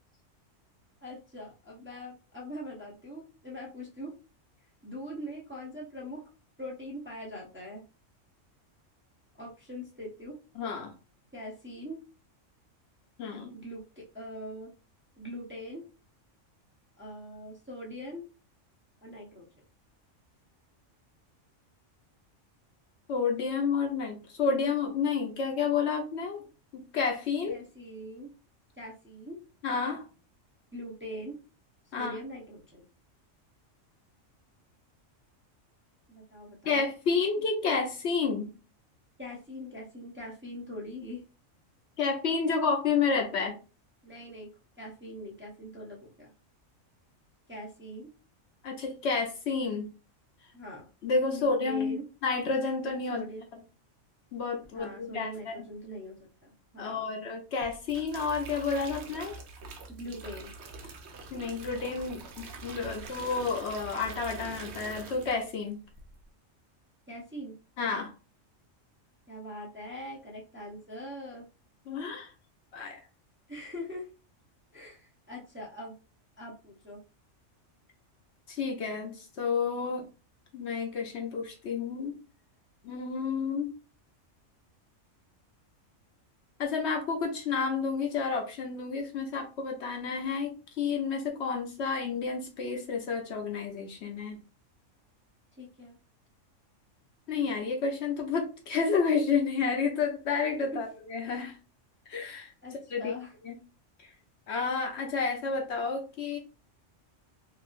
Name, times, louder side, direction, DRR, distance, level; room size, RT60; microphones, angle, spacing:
voice 1, 1.0-4.1 4.8-6.2 6.6-7.8 9.4-10.4 11.3-12.0 13.5-14.7 15.2-15.8 17.0-18.2 19.0-19.6 27.5-28.3 28.7-29.4 30.7-31.4 31.9-32.8 36.1-36.8 39.2-41.2 44.0-44.5 44.8-46.3 47.5-48.1 50.5-52.0 53.1-53.4 54.7-57.0 59.9-60.5 67.1-67.6 69.3-71.4 73.5-74.1 74.7-75.9 76.4-77.0 95.6-96.0 100.7-100.8 101.3-101.4 102.6-103.3, equal, 10° right, -3 dB, 0.6 m, -42 dB
voice 2, 10.6-10.9 13.2-13.6 23.1-26.4 26.7-27.6 29.6-30.0 31.9-32.2 36.6-38.5 42.0-43.6 48.6-49.9 51.0-53.2 53.5-53.6 54.3-55.5 56.8-59.4 61.3-65.8 67.8-68.1 71.9-72.3 72.7-73.0 78.5-80.1 80.5-82.2 82.8-83.7 86.6-94.4 97.3-101.6 102.1-102.5 102.9-103.1 103.4-103.6 104.0-104.1 104.5-106.4, left 5 dB, 65° left, 3 dB, 0.9 m, -30 dB
sound 1, 57.6-65.6 65.9-66.3, right 3 dB, 65° right, 0.8 m, -44 dB
3.1 x 2.6 x 2.4 m, 0.32 s
omnidirectional pair, 1.3 m